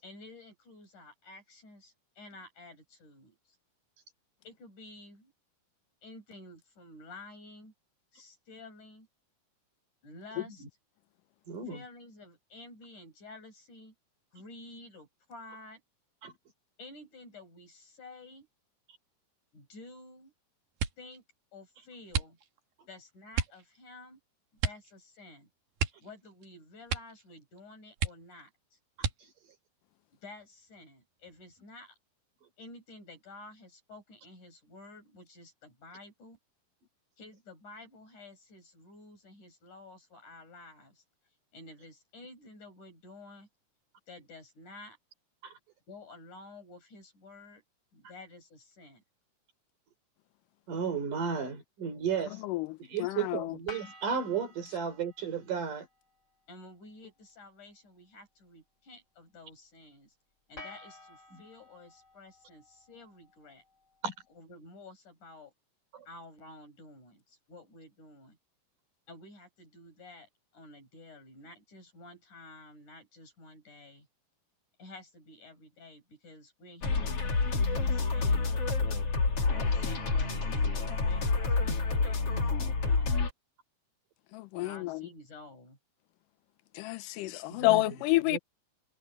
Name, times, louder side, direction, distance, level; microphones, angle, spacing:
voice 1, 0.0-3.4 4.4-5.3 6.0-7.7 8.1-9.1 10.0-10.6 11.7-13.9 14.3-15.8 16.8-18.5 19.5-20.3 21.0-21.2 21.5-22.4 22.9-24.2 24.5-25.5 26.0-28.8 30.2-32.0 32.6-36.4 37.2-41.0 41.5-43.5 44.1-45.0 45.9-47.6 47.9-49.0 56.5-60.2 60.5-63.6 64.3-65.5 66.1-68.4 69.1-74.1 74.8-77.4 77.7-78.5 79.5-83.1 84.6-85.8, left 2 dB, 60° left, 9.6 m, -51 dB
voice 2, 11.5-11.8 16.2-16.3 45.4-45.5 50.7-52.4 52.8-55.9 64.0-64.1 65.9-66.1 87.5-88.0 88.3-88.4, right 6 dB, 65° right, 5.6 m, -34 dB
sound 1, 20.8-21.2 22.1-22.7 23.3-23.7 24.6-24.9 25.2-25.3 25.7-26.5 26.8-27.3 27.6-27.7 28.0-28.5 29.0-29.5 30.2-30.9 31.2-31.6, right 6 dB, 85° right, 3.7 m, -34 dB
voice 3, 53.0-53.5 84.3-85.0 86.8-88.4, left 19 dB, 80° left, 2.2 m, -29 dB
sound 2, 53.7-55.7 60.6-63.7, left 2 dB, 20° left, 5.5 m, -51 dB
sound 3, 76.8-83.3, left 4 dB, 45° left, 3.7 m, -28 dB
omnidirectional pair, 4.0 m